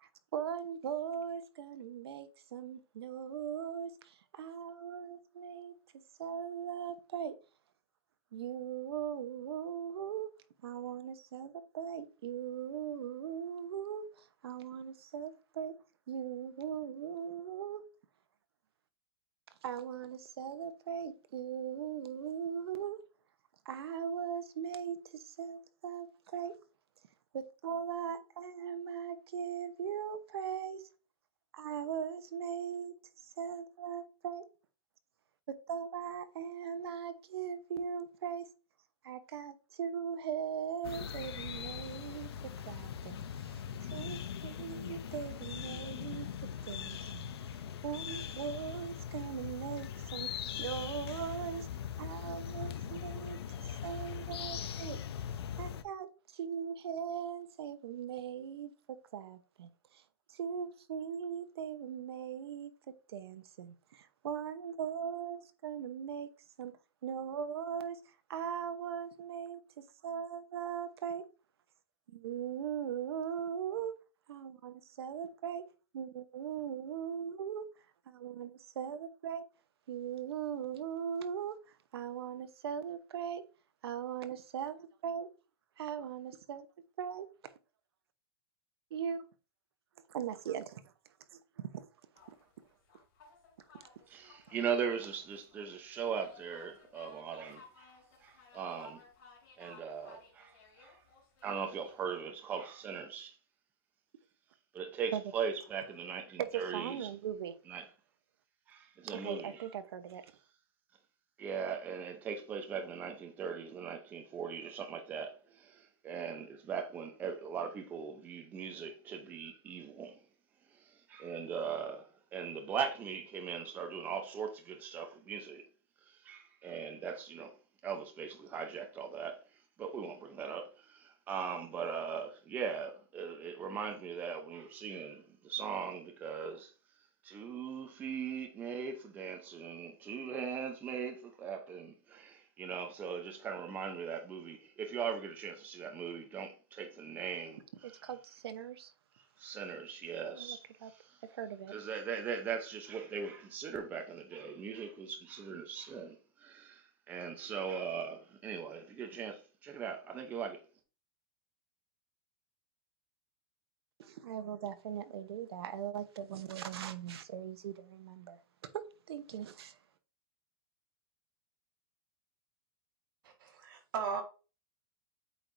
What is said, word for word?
One voice gonna make some noise. I was made to celebrate you. I wanna celebrate you. I wanna celebrate you. I wanna celebrate you. I was made to celebrate. With all I am, I give you praise. I was made to celebrate. With all I am, I give you praise. I got two hands and made for clapping. Two feet that made for dancing. One voice gonna make some noise. I was made to celebrate. I got two hands, they were made for clapping. Two feet, they were made for dancing. One voice gonna make some noise. I was made to celebrate you. I wanna celebrate you. I wanna celebrate you. I wanna celebrate. I wanna celebrate. I wanna celebrate you. And that's the end. You know, there was this, this there's a show out there of Autumn, um, and uh, I don't know if y'all have heard of it. It's called Sinners, but it takes okay. place back in the nineteen thirties. It's a song or a movie? Ni- it's a okay, movie. I think I've heard of it. Yeah, and it takes place back in the nineteen thirties, the nineteen forties, or something like that. And it's back when a lot of people viewed music to be evil. And uh, and the black community came in and started doing all sorts of good stuff with music. And that's, you know, Elvis basically hijacked all that. But we won't bring that up. Um, but uh, yeah, it, it reminds me of that when you were singing the song, because two feet made for dancing, two hands made for clapping. You know, so it just kind of reminded me of that movie. If you ever get a chance to see that movie, don't take the name. It's called Sinners. Sinners, yes. I'll look it up. I've heard of it. Because that, that, that, that's just what they would consider back in the day. Music was considered a sin. And so, uh, anyway, if you get a chance, check it out. I think you'll like it. I will definitely do that. I like the one word names. They're easy to remember. Thank you. Uh,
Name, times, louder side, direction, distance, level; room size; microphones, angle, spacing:
voice 1, 0.0-5.7 6.2-7.3 8.3-10.3 10.6-15.8 16.1-17.8 19.6-23.0 23.6-26.5 27.3-30.8 31.5-32.9 33.2-34.4 35.5-38.5 39.0-42.3 42.7-43.6 43.9-46.3 46.7-47.3 47.8-51.7 52.0-55.0 55.6-58.7 59.1-60.0 60.3-62.7 63.1-66.3 66.6-66.8 67.0-68.0 68.3-71.2 72.1-73.9 74.3-75.6 75.9-77.6 78.1-79.5 79.9-81.6 81.9-83.4 83.8-85.3 85.8-86.7 87.0-87.3 88.9-89.3 90.1-90.8 91.3-91.9 105.1-105.2 106.4-107.6 109.1-110.2 147.8-148.9 150.3-150.9 151.2-151.7 164.0-168.4 168.7-169.8, right 8 dB, 85° right, 0.9 m, -39 dB
sound 1, 40.8-55.8, left 8 dB, 85° left, 0.8 m, -41 dB
sound 2, 92.1-102.1, left 4 dB, 55° left, 2.8 m, -59 dB
voice 2, 94.1-97.9 98.2-99.0 99.6-100.9 101.4-103.4 104.7-107.1 107.7-107.8 108.7-109.6 111.4-120.2 120.8-125.6 126.1-127.5 127.8-129.4 129.8-136.7 137.2-147.6 147.9-148.0 149.4-151.2 151.7-160.6, right 6 dB, 15° right, 0.7 m, -40 dB
voice 3, 173.2-174.2, right 6 dB, 60° right, 1.9 m, -37 dB
8.3 x 4.6 x 2.6 m
supercardioid pair, 175°, 13 cm